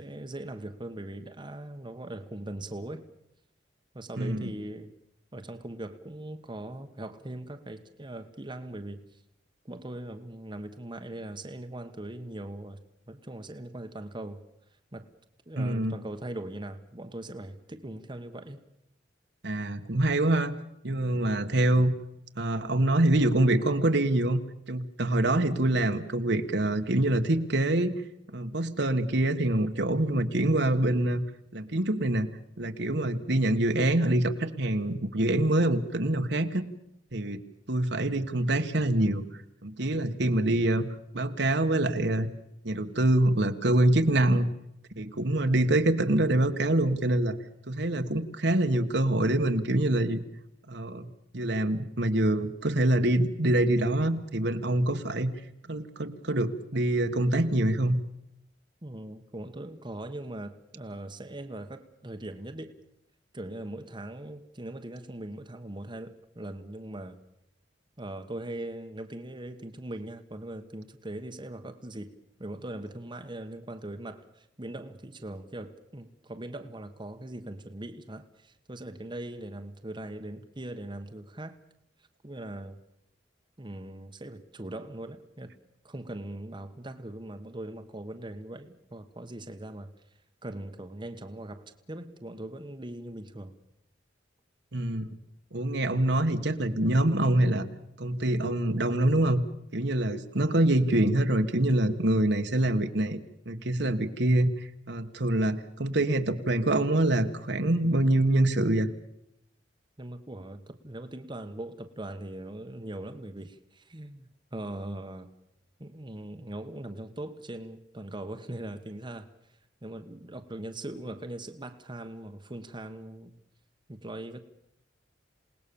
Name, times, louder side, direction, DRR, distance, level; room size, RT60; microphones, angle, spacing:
voice 1, 0.0-3.0 3.9-4.9 5.3-9.2 9.6-12.8 13.1-14.4 14.9-15.1 15.5-18.6 58.8-62.8 63.3-67.2 68.0-72.1 72.4-81.6 82.2-82.8 83.6-85.6 85.8-89.9 90.4-93.5 110.0-115.3 115.8-119.3 119.8-123.4 123.9-124.4, right 1 dB, 25° right, 6 dB, 1.3 m, -40 dB
voice 2, 4.2-4.5 15.6-15.9 19.4-20.5 20.8-21.9 22.4-24.4 24.7-27.9 28.3-31.2 31.5-32.3 32.6-36.6 37.1-37.4 37.7-39.2 39.6-40.9 41.1-42.3 42.6-44.5 45.0-47.4 47.7-50.2 50.7-51.0 51.3-55.3 55.7-58.0 94.7-95.1 95.5-97.6 98.0-99.4 99.7-103.2 103.4-104.5 104.9-108.9, right 1 dB, 65° right, 7 dB, 1.6 m, -25 dB
28.0 x 19.0 x 7.1 m, 0.78 s
head